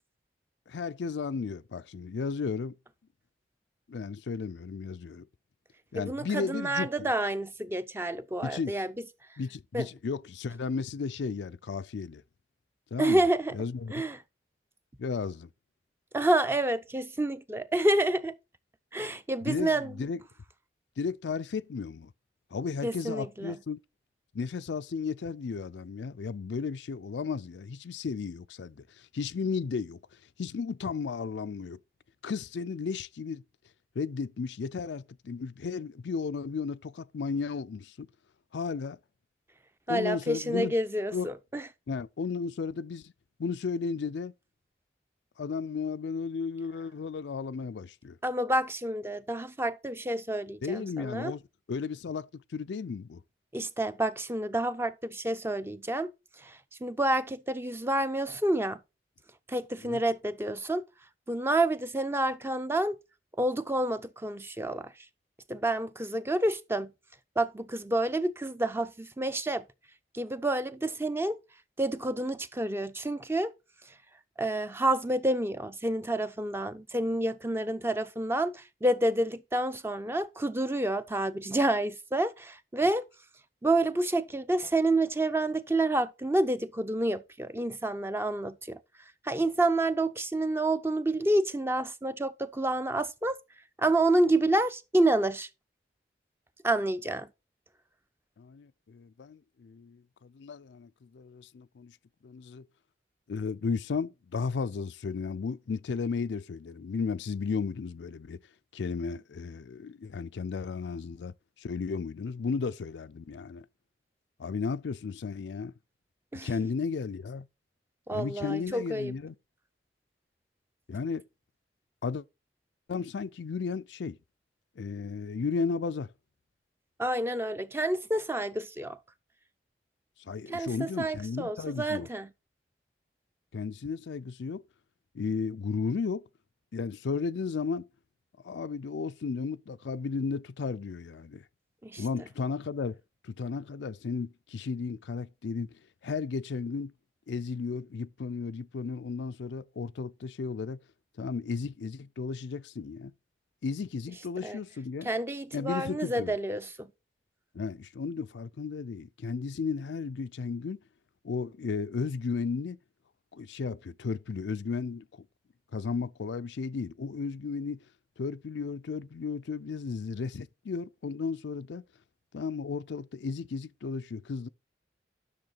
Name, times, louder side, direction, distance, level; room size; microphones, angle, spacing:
voice 1, 0.7-2.7 3.9-5.3 5.9-7.1 8.4-8.8 9.4-12.2 12.9-13.3 13.5-13.9 15.0-15.5 19.4-20.2 21.0-22.1 22.5-23.8 24.3-30.0 30.4-31.8 32.2-33.4 34.0-38.1 38.5-39.0 39.9-40.7 41.1-41.3 41.9-43.1 43.4-44.3 45.4-48.2 50.6-51.4 51.7-53.2 59.8-60.0 98.4-102.0 102.2-102.7 103.3-108.4 108.7-113.7 114.4-115.7 116.4-117.5 118.1-119.3 120.9-121.2 122.0-122.2 122.9-124.2 124.8-126.1 130.2-132.1 133.5-134.6 135.1-136.2 136.7-137.9 138.4-141.4 142.0-143.0 143.2-145.7 146.0-146.9 147.3-150.8 151.2-153.1 153.6-155.1 155.5-156.3 157.5-160.8 161.2-162.8 163.3-165.3 165.7-167.8 168.2-171.8 172.3-174.5, left 5 dB, 85° left, 0.4 m, -34 dB
voice 2, 6.0-9.0 9.7-9.9 13.0-13.5 13.9-14.2 16.1-18.3 18.9-19.9 22.8-23.5 39.9-41.7 48.2-51.3 53.5-56.1 56.4-58.8 59.5-60.8 61.3-63.0 63.4-64.9 65.5-66.9 67.4-69.6 70.1-71.4 71.8-73.5 74.4-83.0 83.6-88.8 89.2-93.4 93.8-95.5 96.6-97.3 116.3-116.5 118.1-119.1 127.0-129.0 130.5-132.3 141.8-142.0 154.4-154.6 155.0-156.9, right 1 dB, 15° right, 0.5 m, -29 dB
10.5 x 6.4 x 3.9 m
head